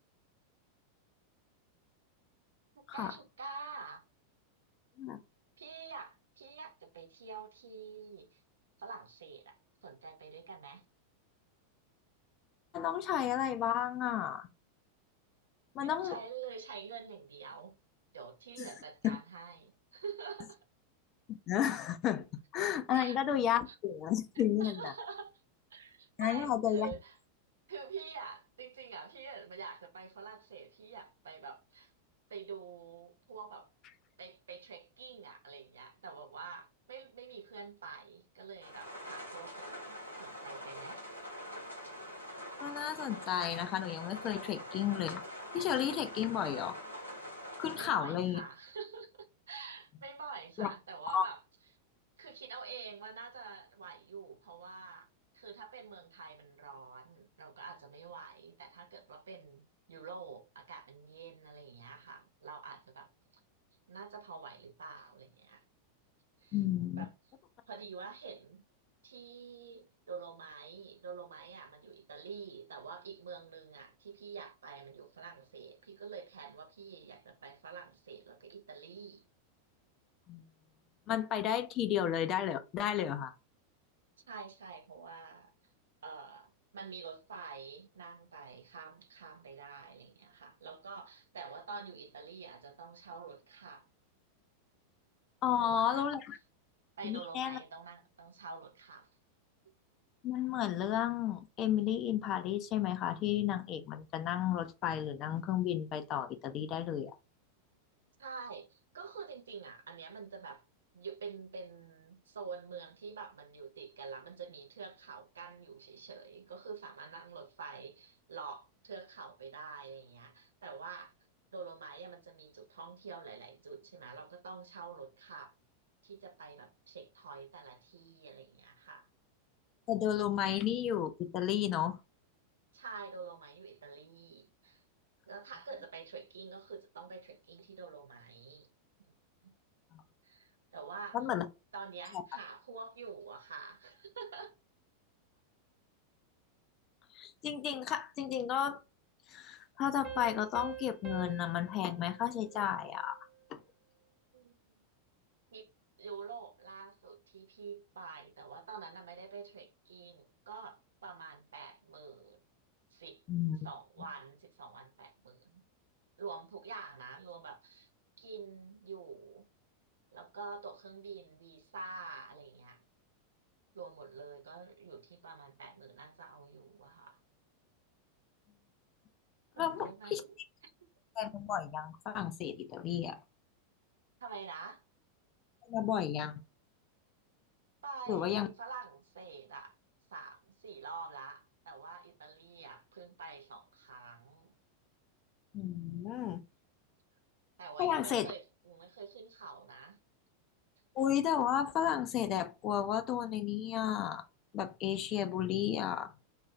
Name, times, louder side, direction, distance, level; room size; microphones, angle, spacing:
voice 1, 2.8-4.1 5.6-8.4 8.8-10.8 15.8-17.8 18.1-20.6 22.9-23.2 23.7-23.8 24.6-25.3 25.7-27.2 27.7-31.9 32.3-33.7 34.2-41.0 47.8-51.4 52.2-55.1 55.3-63.4 63.9-65.6 66.4-66.6 67.0-67.1 67.7-68.6 69.0-79.2 84.3-85.5 86.0-93.9 95.6-96.1 97.0-99.1 99.7-99.8 108.2-110.6 110.9-121.1 121.5-125.5 126.0-129.1 132.7-134.8 135.3-138.7 139.4-139.5 140.2-141.2 141.7-144.6 154.3-154.5 155.5-155.7 156.0-162.4 162.9-163.2 163.6-165.6 166.2-167.9 168.2-169.5 170.1-172.8 173.7-177.2 179.6-180.2 184.2-184.8 187.8-189.8 190.1-194.5 197.6-200.0, right 5 dB, 65° right, 0.5 m, -47 dB
voice 2, 12.7-14.5 15.7-16.2 18.6-18.7 21.3-22.3 22.5-24.9 26.2-26.9 42.6-45.2 45.5-46.8 47.6-48.4 50.6-50.7 51.1-51.2 66.5-67.1 80.3-80.5 81.1-83.3 95.4-96.4 97.0-97.6 100.2-107.2 129.9-132.0 139.9-140.0 141.1-141.4 147.1-148.8 149.3-153.2 153.5-153.6 163.3-163.6 179.6-180.2 181.2-183.2 185.7-186.4 188.1-188.5 195.5-196.4 197.8-198.3 201.0-204.2 204.5-206.1, left 10 dB, 35° left, 0.4 m, -33 dB
sound 1, 38.6-47.8, equal, 90° left, 0.9 m, -45 dB
sound 2, 150.0-153.3, right 8 dB, 35° right, 0.9 m, -46 dB
2.4 x 2.3 x 2.9 m
figure-of-eight pair, 90°, 0 cm